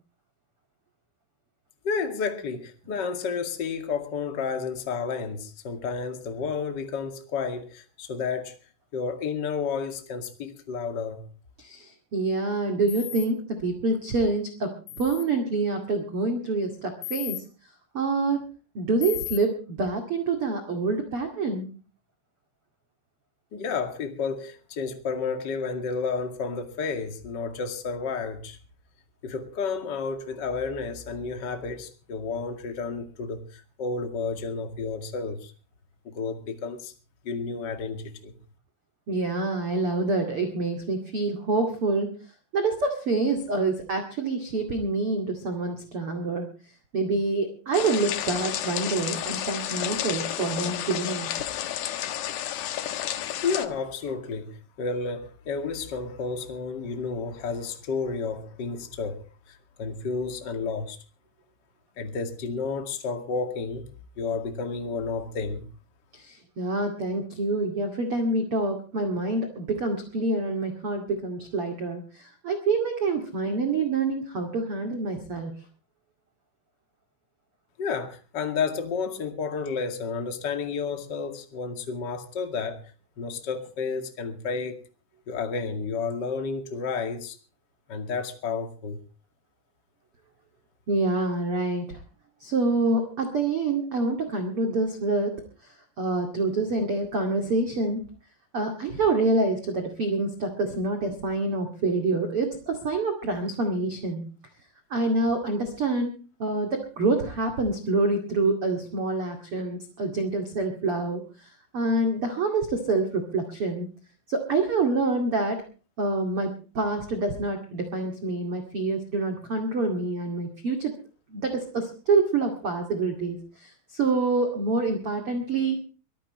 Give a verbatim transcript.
Yeah, exactly. The answer you seek often lies in silence. Sometimes the world becomes quiet so that your inner voice can speak louder. Yeah, do you think the people change uh, permanently after going through a stuck phase? Or do they slip back into the old pattern? Yeah, people change permanently when they learn from the phase, not just survived. If you come out with awareness and new habits, you won't return to the old version of yourself. Growth becomes your new identity. Yeah, I love that. It makes me feel hopeful that is the phase or is actually shaping me into someone stronger. Maybe I will look back one day and thank myself for not giving up. Yeah, absolutely. Well, uh, every strong person you know has a story of being stuck, confused, and lost. At this, do not stop walking. You are becoming one of them. Yeah, thank you. Every time we talk, my mind becomes clear and my heart becomes lighter. I feel like I'm finally learning how to handle myself. Yeah, and that's the most important lesson. Understanding yourselves. Once you master that, no stuck phase can break you again. You are learning to rise, and that's powerful. Yeah, right. So at the end, I want to conclude this with uh, through this entire conversation, uh, I have realized that feeling stuck is not a sign of failure, it's a sign of transformation. I now understand uh, that growth happens slowly through uh, small actions, a gentle self love, and the honest self reflection. So I have learned that uh, my past does not define me, my fears do not control me, and my future that is uh, still full of possibilities. So more importantly,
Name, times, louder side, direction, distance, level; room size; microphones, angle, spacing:
voice 1, 1.8-8.5 8.9-11.2 23.5-28.6 29.2-35.5 36.0-36.9 37.2-38.3 53.4-61.0 62.0-63.9 64.1-65.7 77.8-82.8 83.2-84.8 85.3-87.4 87.9-89.0, left 5 dB, 50° left, 1.3 m, -31 dB
voice 2, 11.6-17.4 17.9-21.7 39.1-42.2 42.5-46.5 46.9-51.3 66.1-75.5 90.9-92.0 92.4-98.0 98.5-104.2 104.9-106.1 106.4-113.9 114.3-115.6 116.0-120.9 121.3-125.8, right 3 dB, 40° right, 2.2 m, -27 dB
sound 1, 12.9-13.3 14.9-15.3 17.0-17.4 19.0-19.4, left 15 dB, 90° left, 4.4 m, -35 dB
sound 2, 47.7-53.7, left 11 dB, 65° left, 2.7 m, -31 dB
24.0 x 15.0 x 3.1 m
omnidirectional pair, 5.5 m